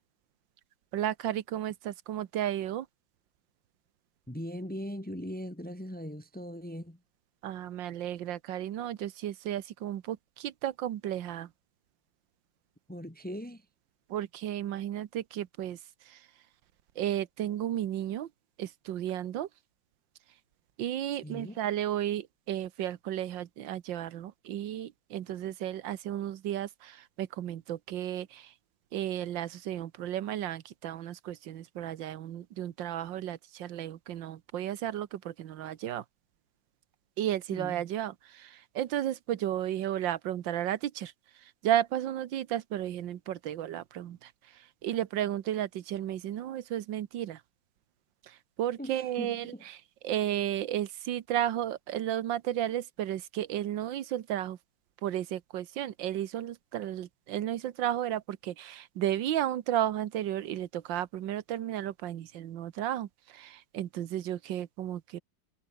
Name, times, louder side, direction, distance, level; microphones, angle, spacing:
voice 1, 0.9-2.8 7.4-11.5 14.1-15.8 17.0-18.3 18.6-19.5 20.8-28.5 28.9-36.0 37.2-41.1 41.6-44.3 44.8-47.4 48.6-49.5 50.0-54.6 55.0-63.1 63.3-65.2, right 11 dB, 80° right, 1.7 m, -33 dB
voice 2, 4.3-7.0 12.9-13.7 21.1-21.6 37.5-37.8 48.8-49.6, equal, 5° left, 1.9 m, -40 dB
omnidirectional pair, 2.0 m